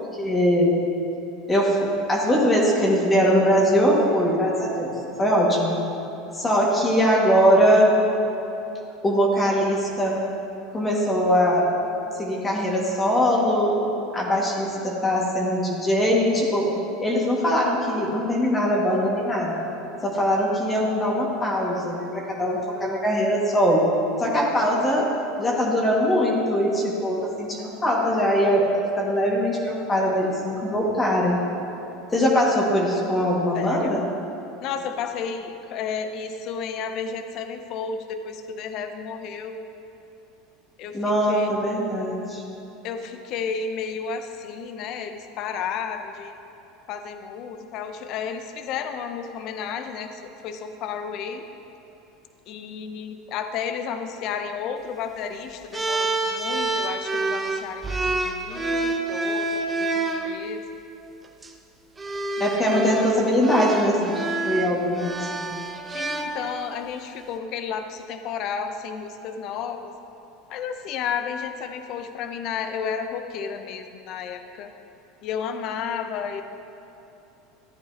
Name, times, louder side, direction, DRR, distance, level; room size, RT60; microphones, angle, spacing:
voice 1, 0.2-0.7 1.5-4.9 5.2-5.7 6.3-7.9 9.0-10.2 10.7-11.7 12.2-13.8 14.1-16.7 17.0-19.5 20.0-23.8 24.2-25.1 25.4-28.7 29.0-31.4 32.1-34.1 40.9-42.4 62.4-65.5, equal, 20° left, -3 dB, 1.8 m, -21 dB
voice 2, 33.5-34.0 34.6-39.6 40.8-41.6 42.8-46.4 46.9-51.4 52.5-60.6 62.4-62.8 63.7-63.8 65.9-69.9 70.5-74.7 75.2-76.4, left 6 dB, 55° left, 7 dB, 0.6 m, -32 dB
sound 1, 55.7-60.2 61.2-61.5 62.0-66.8, right 3 dB, 15° right, 0.8 m, -27 dB
13.5 x 8.8 x 2.8 m, 2.9 s
supercardioid pair, 105°, 0 cm